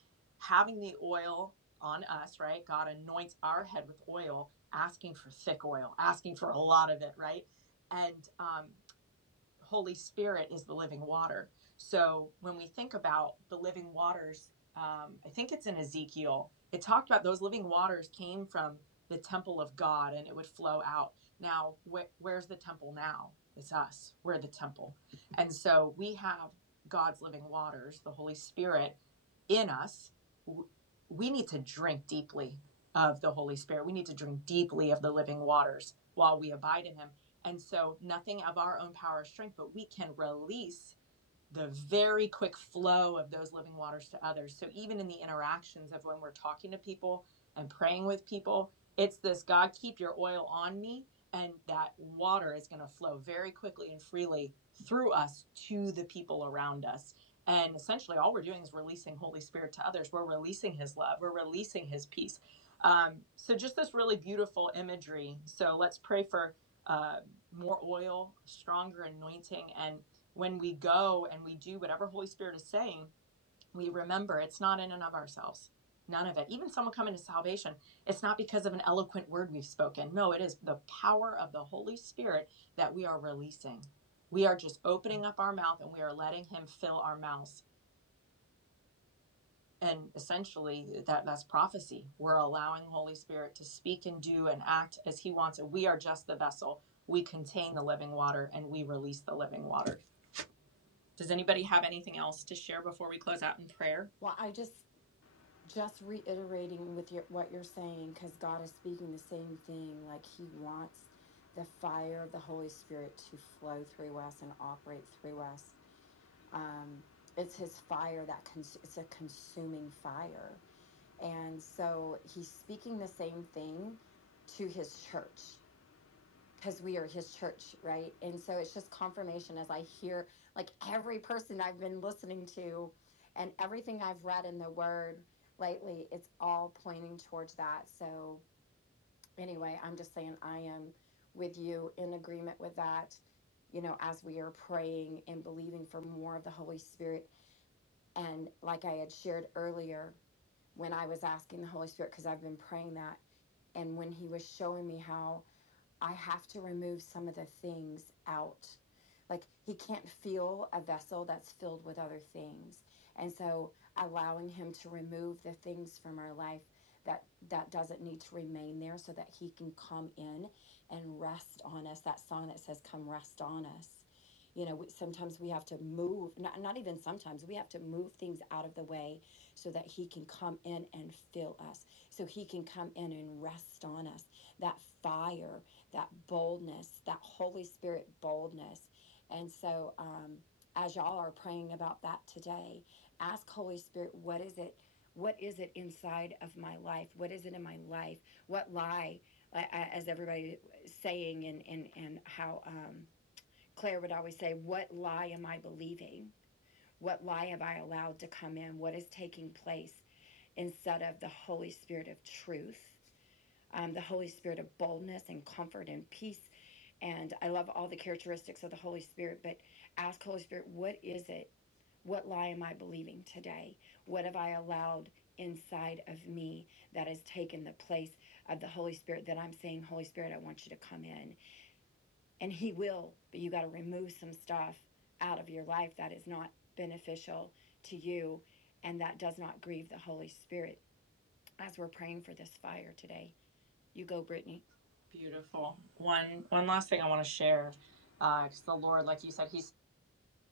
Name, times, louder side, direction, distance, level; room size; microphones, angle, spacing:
voice 1, 0.4-1.5 1.8-4.4 4.7-7.4 7.9-8.7 9.7-11.5 11.8-14.4 14.7-16.5 16.7-18.8 19.1-21.1 21.4-23.3 23.6-24.9 25.3-26.5 26.9-28.9 29.5-30.1 30.5-30.7 31.1-32.6 32.9-35.9 36.2-37.1 37.4-40.8 41.5-47.2 47.6-48.7 49.0-51.0 51.3-54.5 54.8-57.0 57.5-66.5 66.9-70.0 70.4-73.1 73.7-75.7 76.1-77.7 78.1-82.4 82.8-83.9 84.3-87.5 89.8-96.8 97.1-100.0 100.3-100.4 101.2-104.1 245.1-247.7 248.2-249.7, right 2 dB, 90° right, 0.7 m, -34 dB
voice 2, 104.2-104.7 105.6-110.9 111.5-115.6 116.5-117.0 117.4-120.9 121.2-124.0 124.5-125.6 126.6-132.9 133.2-135.2 135.6-138.4 139.4-140.9 141.3-143.2 143.7-147.6 148.2-150.2 150.8-153.2 153.7-155.8 156.0-158.8 159.0-173.9 174.2-190.4 190.7-194.9 195.2-203.1 203.6-206.3 206.7-212.9 213.7-221.5 222.0-225.1 225.4-231.7 232.4-234.8 235.2-236.5 236.8-240.8 241.6-243.3 243.9-244.6, left 4 dB, 35° left, 0.4 m, -42 dB
voice 3, 105.2-105.8 109.9-110.0 110.4-110.7 111.3-111.6 113.5-113.7 116.0-116.5 117.2-117.4 120.7-121.2 124.4-124.6 125.7-126.7, left 5 dB, 85° left, 0.6 m, -64 dB
2.4 x 2.0 x 3.5 m
head